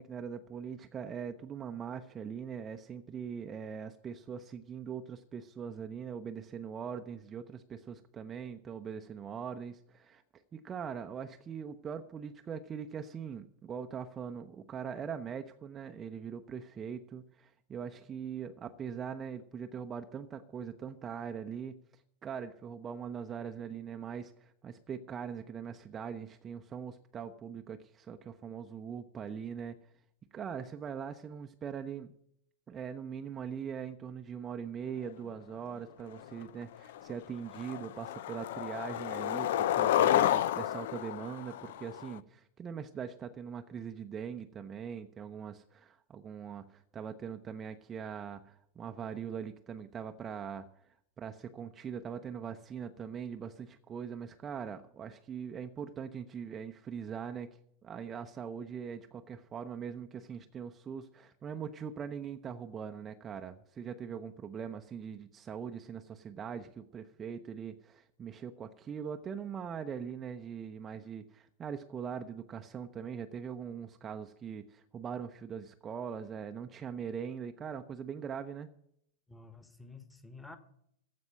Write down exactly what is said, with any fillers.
que na área da política é tudo uma máfia ali, né? É sempre é, as pessoas seguindo outras pessoas ali, né? Obedecendo ordens de outras pessoas que também estão obedecendo ordens. E, cara, eu acho que o pior político é aquele que, assim, igual eu tava falando, o cara era médico, né? Ele virou prefeito. Eu acho que, apesar, né, ele podia ter roubado tanta coisa, tanta área ali. Cara, ele foi roubar uma das áreas ali, né, mais, mais precárias aqui da minha cidade. A gente tem só um hospital público aqui, que só que é o famoso UPA ali, né? E, cara, você vai lá, você não espera ali. É, no mínimo ali é em torno de uma hora e meia, duas horas para você, né, ser atendido, passar pela triagem aí, dessa alta demanda, porque assim, aqui na minha cidade está tendo uma crise de dengue também, tem algumas, alguma, tava tendo também aqui a, uma varíola ali que também tava para para ser contida, tava tendo vacina também de bastante coisa, mas cara, eu acho que é importante a gente é, frisar, né, que a, a saúde é de qualquer forma, mesmo que assim a gente tenha o SUS, não é motivo para ninguém estar roubando, né, cara? Você já teve algum problema assim de, de saúde assim na sua cidade, que o prefeito ele mexeu com aquilo, ou até numa área ali, né, de, de mais de na área escolar, de educação também, já teve alguns casos que roubaram o fio das escolas, é, não tinha merenda, e cara, é uma coisa bem grave, né? Ah, sim, sim. Ah,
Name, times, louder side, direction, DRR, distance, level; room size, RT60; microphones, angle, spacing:
voice 1, 0.0-21.7 22.2-29.8 30.3-32.1 32.7-50.7 51.2-57.5 57.8-78.7, right 7 dB, 25° right, 6 dB, 0.7 m, -41 dB
Skateboard, 36.4-36.5 36.9-37.2 37.5-42.2, left 12 dB, 55° left, 0.5 m, -30 dB
voice 2, 79.3-80.6, left 3 dB, 10° left, 11 dB, 1.4 m, -50 dB
15.0 x 5.3 x 9.5 m, 0.71 s
figure-of-eight pair, 90°, 0 cm